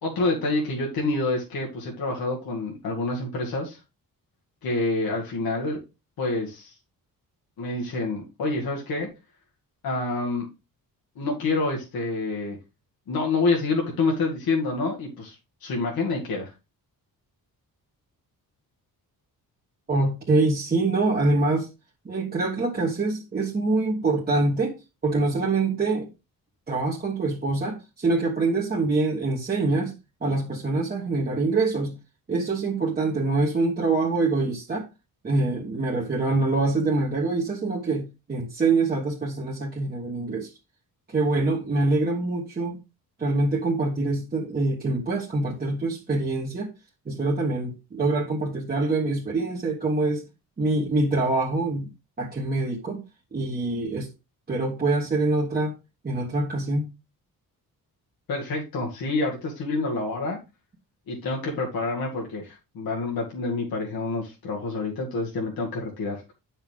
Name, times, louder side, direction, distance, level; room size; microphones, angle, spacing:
voice 1, 0.0-3.8 4.6-5.8 6.2-6.7 7.6-9.1 9.8-10.4 11.2-12.6 13.1-16.5 58.3-60.4 61.1-66.2, left 3 dB, 80° left, 2.1 m, -27 dB
voice 2, 19.9-21.7 22.0-26.1 26.7-29.9 30.2-31.9 32.3-34.9 35.2-40.5 41.1-42.8 43.2-46.7 47.1-50.2 50.6-51.9 52.2-53.0 53.3-54.1 54.5-55.7 56.0-56.9, right 3 dB, 25° right, 1.3 m, -25 dB
9.0 x 5.7 x 3.4 m
cardioid pair, 135°, 35 cm